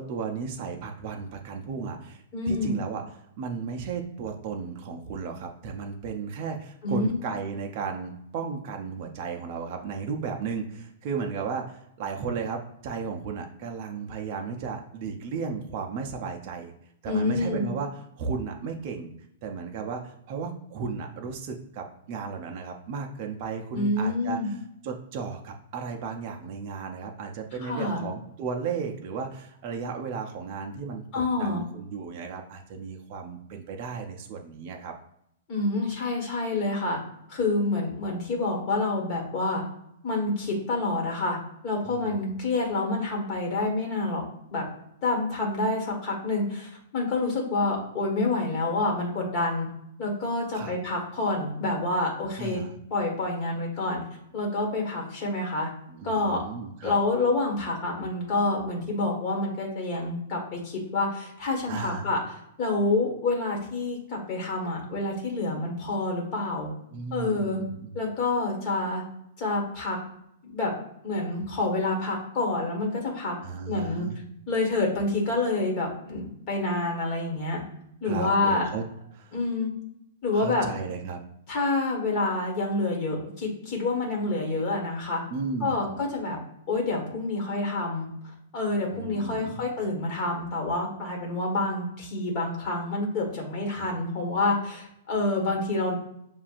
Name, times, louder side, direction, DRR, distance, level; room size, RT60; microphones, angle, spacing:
voice 1, 0.0-3.0 3.4-16.7 17.0-17.9 18.2-19.1 19.4-24.6 24.8-34.9 41.8-42.2 50.5-50.8 52.4-52.7 55.9-56.9 61.7-62.1 66.9-67.9 73.4-74.2 78.1-78.8 79.1-79.3 80.3-81.2 85.3-86.0 88.9-89.6, right 5 dB, 35° right, 2 dB, 0.5 m, -34 dB
voice 2, 2.3-2.7 6.8-7.2 17.1-17.7 23.7-24.5 27.6-28.0 31.1-31.6 35.5-37.0 37.3-39.6 40.0-41.4 41.6-44.2 44.5-44.6 45.0-49.7 50.0-52.6 52.9-54.0 54.3-55.7 56.0-56.4 56.8-66.7 67.1-67.6 67.9-69.0 69.4-70.0 70.4-70.7 71.0-73.3 73.7-74.1 74.5-77.6 78.0-78.7 79.3-79.7 80.2-80.6 81.5-85.2 85.6-86.4 86.7-88.1 88.5-95.9, left 2 dB, 30° left, -1 dB, 1.3 m, -27 dB
7.2 x 2.4 x 2.5 m, 0.76 s
hypercardioid pair, 170°, 0 cm